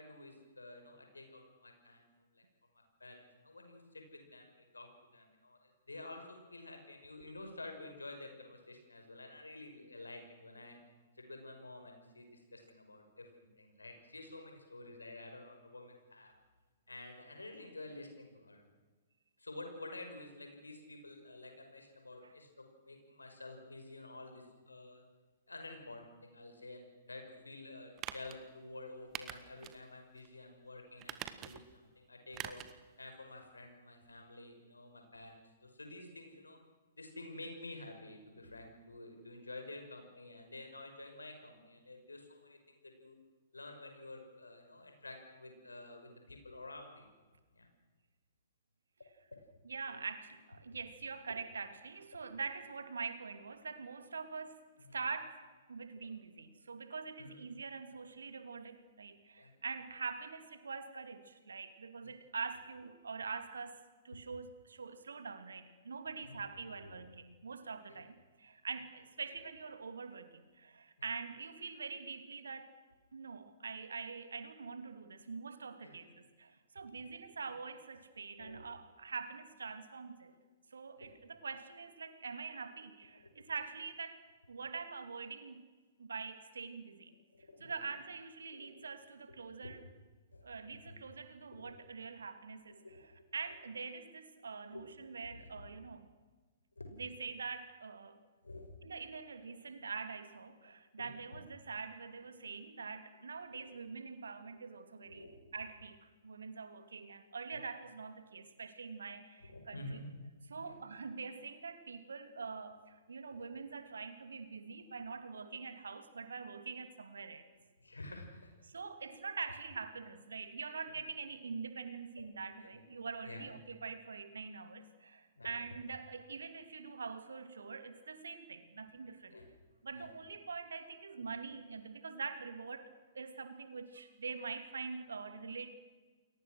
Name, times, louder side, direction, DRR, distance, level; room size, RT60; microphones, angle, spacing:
voice 1, 0.0-2.0 2.3-2.4 2.7-10.8 11.2-16.3 16.9-18.6 19.4-25.0 25.5-32.6 33.0-36.6 37.0-43.2 43.5-47.1 47.5-47.7 49.9-50.1 54.9-55.0 57.2-57.4 59.4-59.5 62.0-62.1 66.2-66.4 66.7-66.9 67.9-68.0 71.0-71.1 75.8-76.0 77.0-77.1 78.4-78.7 81.0-81.1 87.4-87.8 88.6-88.9 89.6-89.7 90.3-90.4 90.9-91.0 91.5-91.8 92.7-93.0 94.7-94.8 95.2-95.6 96.8-96.9 98.4-98.7 101.0-101.4 103.5-103.7 105.0-105.4 107.5-107.6 109.5-110.1 110.5-110.8 115.5-115.6 117.8-118.5 120.9-121.0 122.6-122.8 123.2-123.4 125.4-125.5 129.3-129.5 129.9-130.1, left 2 dB, 75° left, 5 dB, 5.8 m, -50 dB
sound 1, 28.0-28.4 29.1-29.8 30.2-30.3 31.0-31.7 32.3-32.8 33.1-33.2, right 12 dB, 25° right, 1.6 m, -45 dB
voice 2, 49.6-54.6 54.9-55.4 55.7-72.7 73.1-80.3 80.7-84.2 84.5-85.7 86.0-87.2 87.6-89.8 90.4-96.1 97.0-98.2 98.8-110.0 110.5-117.5 118.6-129.4 129.8-135.7, right 5 dB, 70° right, 9 dB, 2.6 m, -44 dB
29.5 x 22.5 x 6.5 m, 1.3 s
figure-of-eight pair, 115°, 0 cm